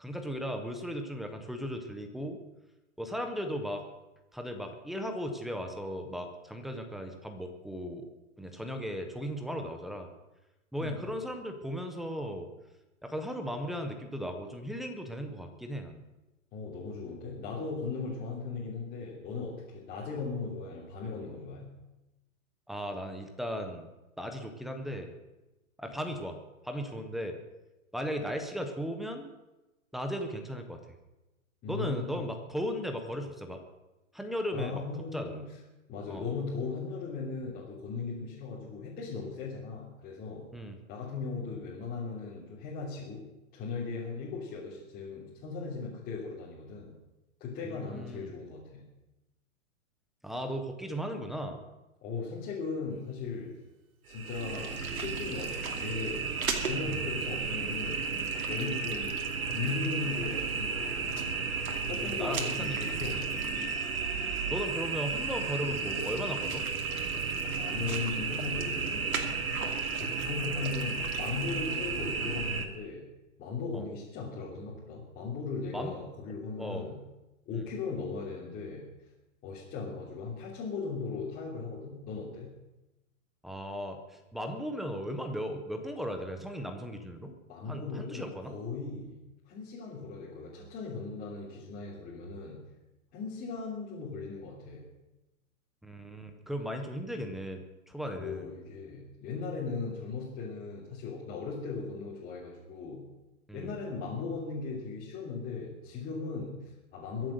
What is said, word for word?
강가 쪽이라 물소리도 좀 약간 졸졸졸 들리고 뭐 사람들도 막 다들 막 일하고 집에 와서 막 잠깐 잠깐 이제 밥 먹고 그냥 저녁에 조깅 좀 하러 나오잖아. 뭐 그냥 그런 음. 사람들 보면서 약간 하루 마무리하는 느낌도 나고 좀 힐링도 되는 것 같긴 해 나는. 어, 너무 좋은데? 나도 걷는 걸 좋아하는 편이긴 한데, 너는 어떻게? 낮에 걷는 거 좋아해? 아니면 밤에 걷는 거 좋아해? 아 나는 일단 낮이 좋긴 한데 아 밤이 좋아. 밤이 좋은데 만약에 날씨가 좋으면 낮에도 괜찮을 것 같아. 너는 넌 막 음, 더운데 막 걸을 수 있어 막 한여름에 막 덥잖아. 나는, 맞아. 어. 너무 더운 한여름에는 나도 걷는 게 좀 싫어가지고 햇빛이 너무 세잖아. 그래서 음. 나 같은 경우도 웬만하면은 좀 해가 지고, 저녁에 한 일곱 시, 여덟 시쯤 선선해지면 그때 걸어 다니거든. 그때가 나는 제일 음. 좋은 것 같아. 아, 너 걷기 좀 하는구나. 어, 산책은 사실 진짜 필수인 것 같아. 이게 운동이 그렇지 않으면은 너무 좀 움직이는 게 없으니까. 어, 나랑 활동량이 비슷한 느낌 있어. 너는 그러면 한 번 걸으면 뭐 얼마나 걸어? 나는 사실 보통 한 만보를 채우고 있려고 하는데 만보 걷는 게 어. 쉽지 않더라고 생각보다. 만보를 맘? 내가 걷으려고 어. 하면은 음. 오 킬로미터는 넘어야 되는데 어, 쉽지 않아가지고 한 팔천 보 정도로 타협을 하거든. 넌 어때? 아, 만 보면 얼마 몇 몇 분 걸어야 돼? 그냥 성인 남성 기준으로? 한 한두 시간 만보면은 거나? 거의 한 시간 걸어야 될 거야. 천천히 걷는다는 기준 하에 걸으면은 한 시간 정도 걸리는 것 같아. 음, 그럼 많이 좀 힘들겠네. 초반에는. 어, 이게 옛날에는 젊었을 때는 사실 어- 나 어렸을 때도 걷는 거 좋아해가지고 음. 옛날에는 만보 걷는 게 되게 쉬웠는데 지금은 아 만보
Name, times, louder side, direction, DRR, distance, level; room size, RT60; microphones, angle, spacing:
voice 1, 0.0-2.4 3.0-3.8 4.3-8.1 8.4-10.1 10.7-12.5 13.0-16.0 22.7-23.9 24.2-25.1 25.8-26.4 26.6-27.4 27.9-29.3 29.9-30.8 31.7-33.6 34.1-34.8 35.1-35.4 36.1-36.2 40.5-40.8 47.6-48.3 50.2-51.6 56.8-57.0 61.9-63.1 64.5-66.6 73.7-73.9 75.7-75.9 76.6-76.8 77.5-77.6 83.4-87.3 87.7-88.6 95.8-98.5 103.5-103.7, equal, ahead, 5 dB, 0.5 m, -36 dB
voice 2, 16.5-21.7 31.6-32.2 34.5-35.6 35.9-40.5 40.9-43.2 43.5-46.9 47.4-48.9 52.0-53.6 54.1-58.1 58.5-61.2 61.9-63.8 67.5-69.6 70.0-73.1 73.4-77.1 77.5-78.9 79.4-82.5 87.5-92.6 93.1-94.9 98.2-103.1 103.5-107.3, left 4 dB, 20° left, -7 dB, 3.1 m, -38 dB
sound 1, 54.1-72.7, right 5 dB, 90° right, 2.5 m, -33 dB
22.5 x 7.7 x 6.5 m, 1.0 s
hypercardioid pair, 150°, 41 cm